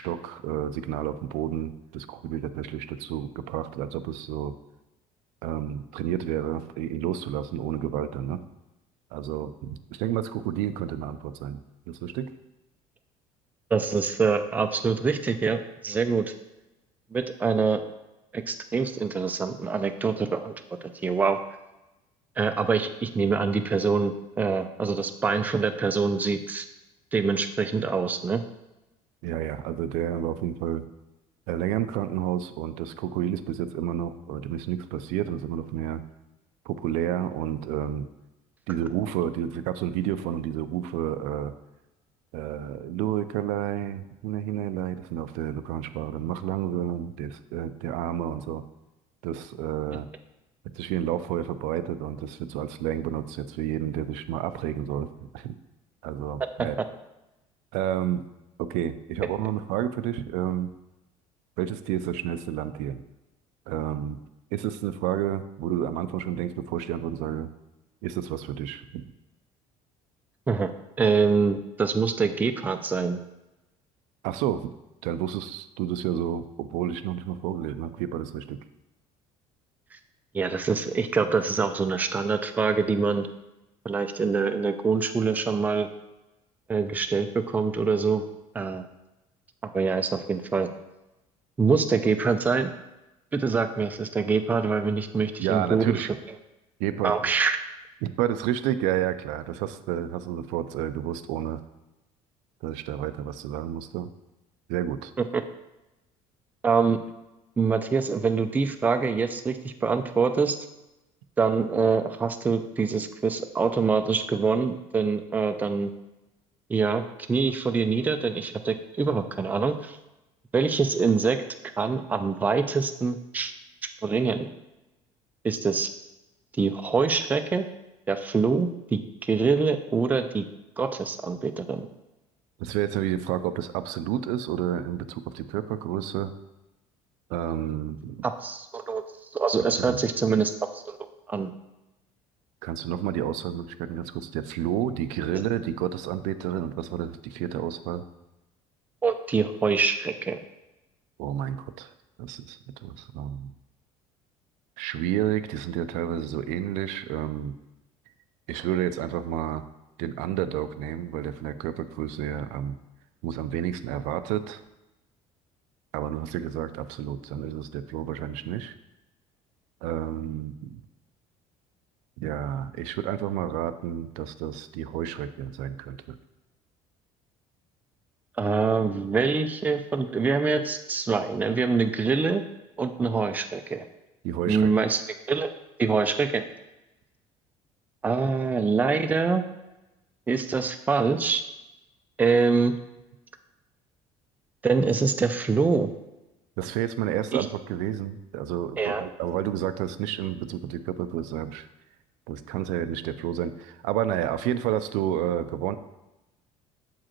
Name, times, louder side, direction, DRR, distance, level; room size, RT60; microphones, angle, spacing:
voice 1, 0.0-4.5 5.4-8.4 9.1-11.6 11.9-12.3 29.2-30.9 31.5-36.0 36.7-38.1 38.7-41.5 42.3-48.6 49.2-50.1 50.8-55.1 55.3-55.5 56.0-56.8 57.7-58.2 58.6-60.7 61.6-63.0 63.7-64.2 64.5-67.5 68.0-69.1 74.2-74.7 75.0-78.6 95.4-96.1 96.8-97.1 98.0-101.6 102.6-104.1 104.7-105.1 132.6-136.3 137.3-138.2 139.7-140.0 142.6-148.0 151.2-151.9 152.2-153.5 154.8-157.5 158.5-159.6 160.0-162.7 163.2-164.6 165.9-168.7 169.8-170.8 172.2-176.2 184.2-184.7 196.6-201.7 202.3-205.8, right 11 dB, 90° right, 11 dB, 0.4 m, -30 dB
voice 2, 13.7-16.3 17.1-17.8 18.3-20.5 21.0-21.4 22.4-26.6 27.1-28.4 56.6-56.7 70.5-70.7 71.0-73.2 80.3-83.3 83.8-85.9 86.7-88.2 88.5-88.8 89.7-90.7 91.6-92.7 93.3-96.1 97.0-97.6 105.2-105.4 106.6-107.0 107.6-110.6 111.4-115.9 116.7-120.0 120.5-121.4 121.8-123.5 124.0-124.5 125.4-125.9 126.5-127.7 128.1-130.5 130.8-131.9 138.2-139.0 139.3-141.0 141.3-141.5 149.0-150.4 178.4-182.4 182.8-183.8 184.5-185.0 185.3-185.5 185.8-186.4 188.0-189.4 190.3-191.4 192.2-192.7 194.6-195.9 197.3-197.5 198.8-199.0, right 5 dB, 15° right, 7 dB, 0.3 m, -25 dB
7.3 x 4.9 x 3.0 m, 0.97 s
cardioid pair, 145°, 12 cm